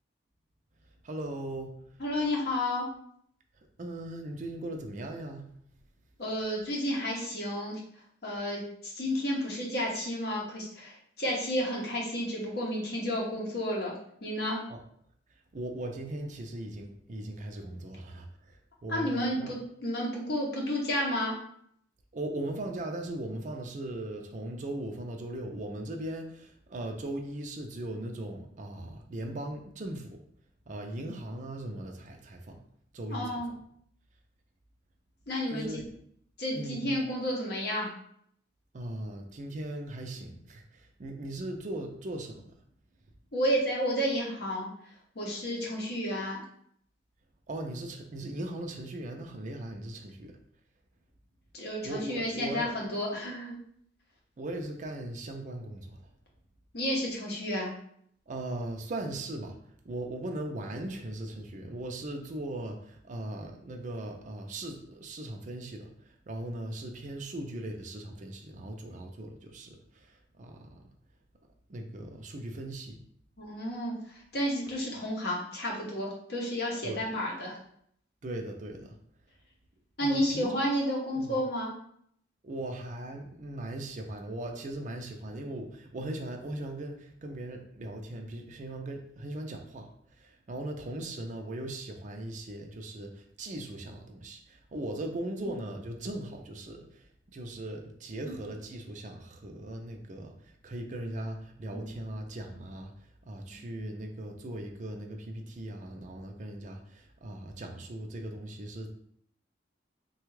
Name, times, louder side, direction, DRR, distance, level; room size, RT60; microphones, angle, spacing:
voice 1, 1.0-1.8 3.8-5.5 14.7-14.8 15.5-19.5 22.1-30.2 30.7-32.6 32.9-33.4 35.5-35.9 36.5-37.0 38.7-42.5 47.5-50.4 51.8-52.7 54.4-56.1 58.3-59.6 59.8-70.9 71.7-73.0 76.8-77.0 78.2-79.0 80.0-80.5 81.2-81.3 82.4-97.1 97.3-102.9 103.3-108.9, right 1 dB, 45° right, 3 dB, 0.4 m, -39 dB
voice 2, 2.0-2.9 6.2-14.6 18.9-21.4 33.1-33.5 35.3-35.8 36.4-37.9 43.3-46.4 51.5-53.5 56.7-57.7 73.4-77.6 80.0-81.7 95.4-95.5 101.7-101.8 103.5-103.6, equal, 60° left, -2 dB, 0.9 m, -31 dB
3.4 x 2.3 x 3.1 m, 0.66 s
head